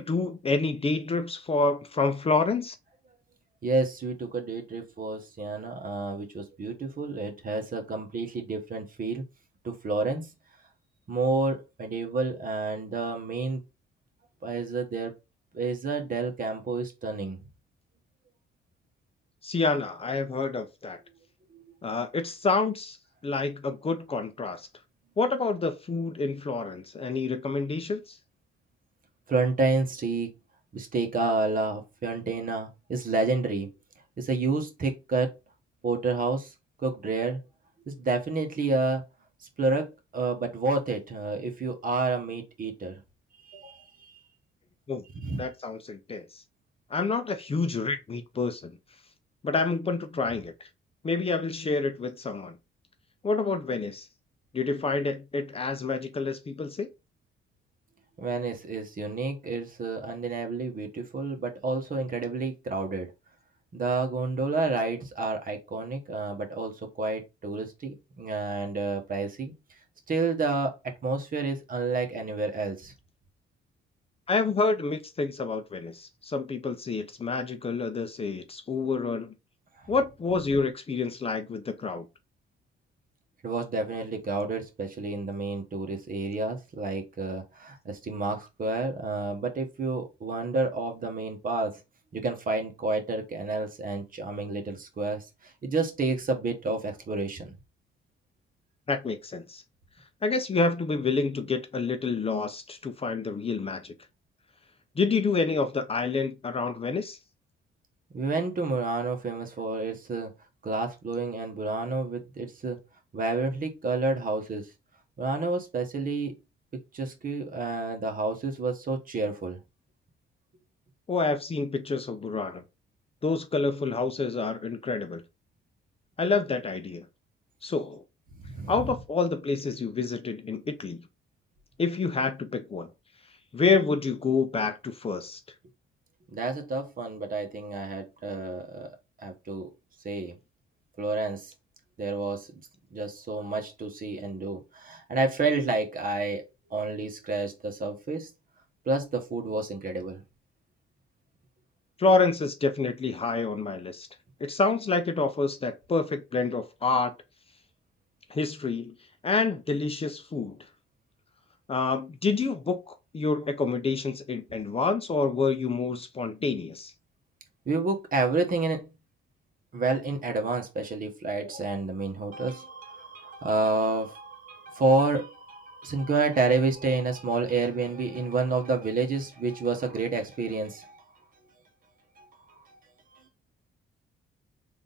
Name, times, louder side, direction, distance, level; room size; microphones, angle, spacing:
voice 1, 0.0-2.7 19.4-21.0 21.8-23.0 23.2-24.7 25.2-28.2 44.9-45.0 45.4-46.4 46.9-48.8 49.4-50.5 51.0-52.6 53.2-54.1 54.5-56.9 74.3-79.3 79.9-82.1 98.9-99.6 100.2-103.9 105.0-107.2 121.1-122.6 123.2-125.2 126.2-127.1 127.6-128.0 128.7-131.0 131.8-132.9 133.5-135.4 152.0-154.1 154.4-157.1 158.3-158.9 159.2-160.6 161.7-166.9, left 4 dB, 30° left, 0.6 m, -28 dB
voice 2, 3.6-9.2 9.6-10.3 11.1-13.6 14.4-15.1 15.5-17.4 21.5-21.6 27.1-27.2 29.3-30.3 30.7-33.7 34.2-35.3 35.8-37.4 37.9-39.0 39.4-43.0 43.4-44.2 45.1-45.5 58.2-63.1 63.7-69.5 70.1-70.7 71.0-72.9 79.8-79.9 83.4-91.8 92.1-97.5 108.1-110.3 110.6-112.8 113.1-114.7 115.2-116.3 116.7-119.6 128.4-128.7 136.3-138.9 139.2-139.7 140.0-140.4 141.0-141.5 142.0-142.5 142.9-146.4 146.7-148.3 148.9-150.2 167.7-168.9 169.7-181.0 182.2-182.8 183.1-183.2, right 3 dB, 45° right, 1.2 m, -29 dB
3.6 x 2.6 x 3.9 m
cardioid pair, 90°, 20 cm